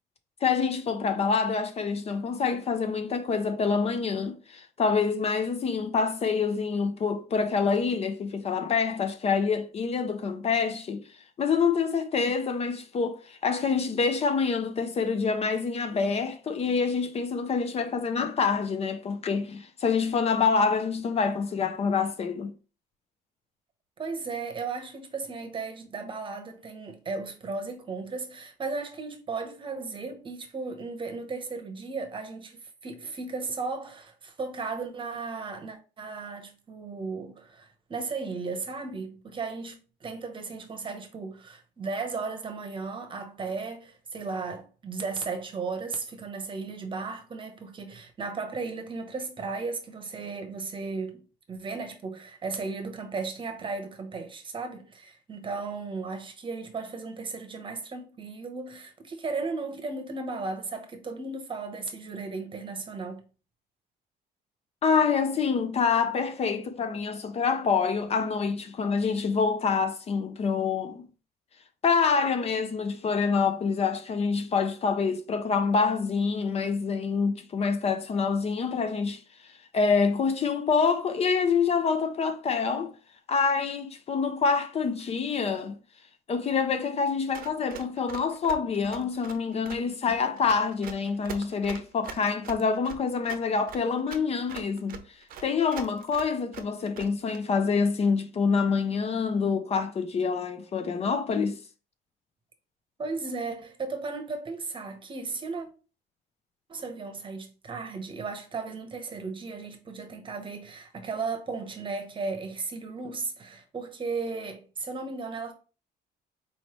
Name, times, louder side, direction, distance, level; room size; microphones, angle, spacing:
voice 1, 0.4-11.0 11.4-22.5 64.8-71.0 71.8-79.2 79.7-82.9 83.3-85.8 86.3-95.0 95.4-101.6, left 5 dB, 40° left, 0.5 m, -26 dB
voice 2, 24.0-63.2 103.0-105.7 106.7-115.5, right 4 dB, 30° right, 0.9 m, -35 dB
Run, 87.3-97.4, right 8 dB, 60° right, 0.7 m, -43 dB
4.1 x 3.2 x 3.0 m
cardioid pair, 110°, 17 cm